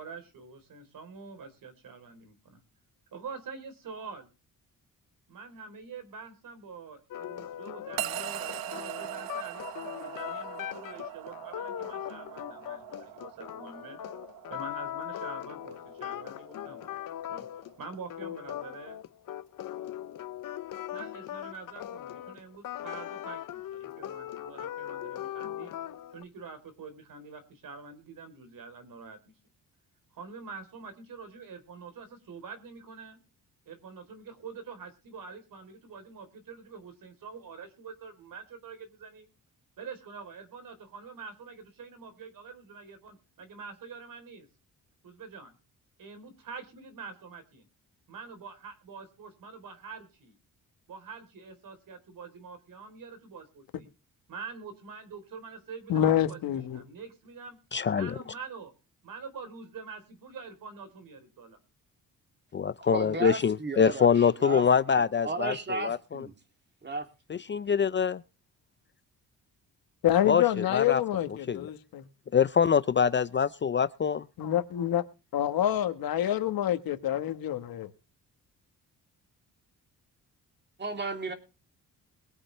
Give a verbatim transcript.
آرش و حسین سامو وصیت شهروندی میکنم. آقا اصلا یه سوال، من همه بحثم با روزبه و دنیل اشتباه کردم که من شهروندم، واسه محمد به من از من شهروند گفته، شهروندی گفتم من باقیم به نظره نه اظهار نظر کنم، چون امروز فردا فکر میشه این که رو حرف خود میخندی وقتی شهروندی دیدم جزئی از ناراحت میشه. خانم مهسا متین چه راجع به عرفان ناتو اصلا صحبت نمیکنه؟ عرفان ناتو میگه خودتو هستی با الکس با هم دیگه تو بازی مافیا، چرا داری به حسین سام و آرش تو بازی من چرا تارگت میزنی؟ ولش کن آقا. عرفان ناتو خانم مهسا مگه تو چین مافیا آقا روزبه مگه عرفان مگه مهسا یار من نیست؟ روزبه جان امروز تک میدید مهسا متین، منو با ح... با اسپورت منو با هر چی با هر چی احساس کرد تو بازی مافیا میاره تو بازپرسی. من مطمئن دکتر منو سیو بده بازی میشم. نکست میدم. منو منو منو با روزبه مسیحپور یا عرفان ناتو میارید بالا. صحبت کنه بشین. عرفان ناتو با من بعد از من صحبت کنه. بشین یه دقیقه. باشه من رفتم. اوکی. عرفان ناتو بعد از من صحبت کن. نه نه آقا نیا رو مایکت همین جونه. آقا من میرم.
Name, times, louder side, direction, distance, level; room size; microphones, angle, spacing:
voice 1, 0.0-2.6 3.1-4.3 5.3-14.0 14.5-17.0 17.3-17.5 17.8-19.0 20.9-25.7 26.1-29.2 30.1-33.2 33.7-39.3 39.8-44.5 45.0-45.5 46.0-47.7 48.1-50.4 50.9-53.9 54.3-57.6 57.9-58.7 59.0-61.6, right 5 dB, 70° right, 4.1 m, -45 dB
sound 1, 7.1-26.2, left 12 dB, 65° left, 0.9 m, -40 dB
sound 2, 8.0-18.3, right 15 dB, 90° right, 0.9 m, -42 dB
voice 2, 55.9-56.8 70.0-72.1 74.4-75.1 75.3-77.9, left 11 dB, 80° left, 1.6 m, -27 dB
voice 3, 57.7-58.1 62.5-66.3 67.3-68.2 70.3-71.0 71.5-71.6 72.3-74.3, left 6 dB, 35° left, 0.5 m, -25 dB
voice 4, 62.9-64.6 65.2-66.3 66.8-67.1 80.8-81.3, right 3 dB, 30° right, 2.9 m, -34 dB
22.0 x 8.5 x 3.4 m
cardioid pair, 110°, 35 cm